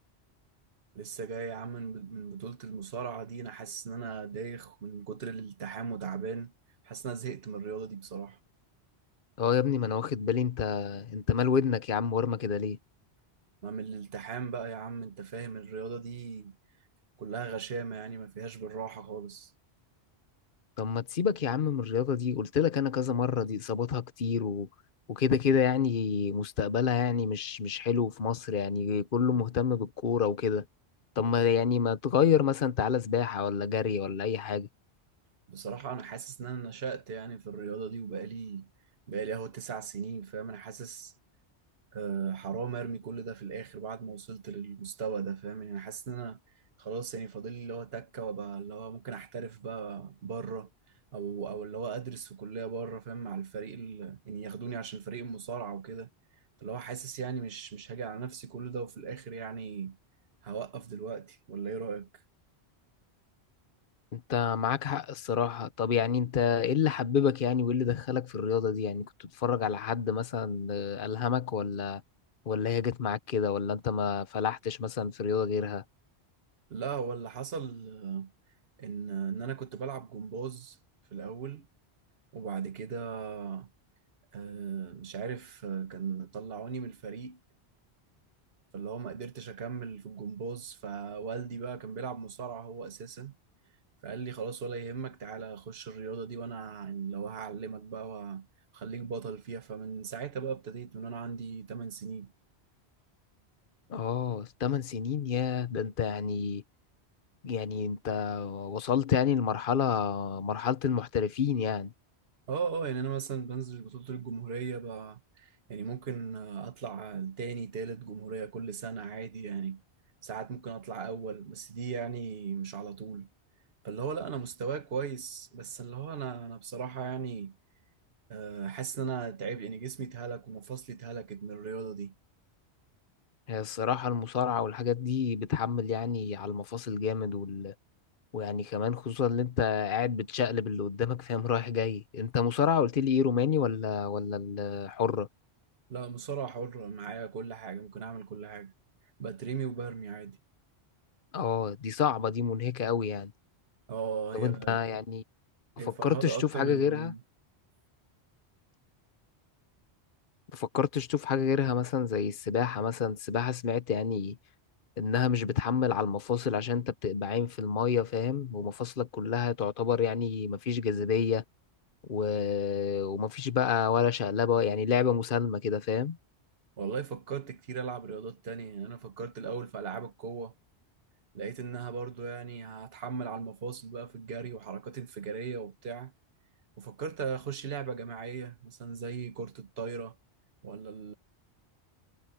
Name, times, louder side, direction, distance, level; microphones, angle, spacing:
voice 1, 0.9-6.5 6.8-8.4 13.6-16.6 17.2-19.5 35.5-38.7 39.1-41.1 41.9-46.4 46.8-50.7 51.1-56.1 56.6-60.0 60.4-62.1 76.7-78.3 78.8-80.8 81.1-81.7 82.3-83.7 84.3-87.4 88.7-93.4 94.0-98.5 98.7-102.3 112.5-119.8 120.2-123.3 123.8-127.6 128.3-132.1 145.9-148.7 149.2-150.4 153.9-155.0 155.8-157.2 176.8-180.5 181.3-186.1 186.8-190.1 190.6-191.1, right 6 dB, 65° right, 1.4 m, -37 dB
voice 2, 9.4-12.8 20.8-24.7 25.1-30.6 31.2-34.7 64.1-72.0 72.5-75.8 103.9-106.6 107.4-111.9 133.5-137.7 138.3-145.3 151.3-153.3 154.3-155.2 155.9-157.1 160.5-164.4 165.0-171.4 172.1-176.2, left 7 dB, 55° left, 1.1 m, -29 dB
omnidirectional pair, 1.1 m